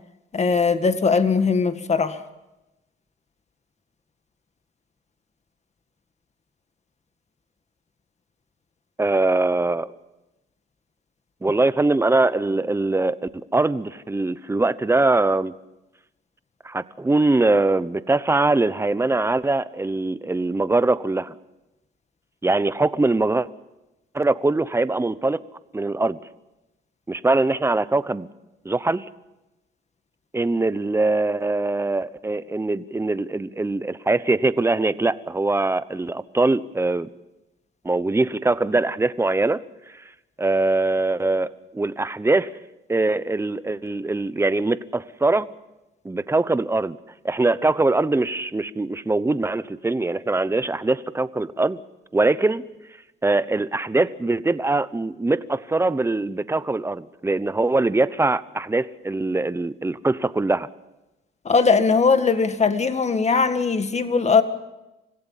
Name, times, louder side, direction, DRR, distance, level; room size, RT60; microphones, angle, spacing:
voice 1, 0.3-2.2 61.5-64.4, left 5 dB, 35° left, 9 dB, 1.9 m, -20 dB
voice 2, 9.0-9.9 11.4-15.5 16.6-21.3 22.4-23.5 24.1-25.4 25.7-26.2 27.1-28.3 28.6-29.1 30.3-37.1 37.8-39.6 39.9-40.0 40.4-42.5 42.9-45.5 46.0-47.0 47.2-51.8 52.1-52.7 53.2-60.7, right 2 dB, 15° right, 15 dB, 0.9 m, -22 dB
26.0 x 16.0 x 7.5 m, 0.98 s
cardioid pair, 90°, 20 cm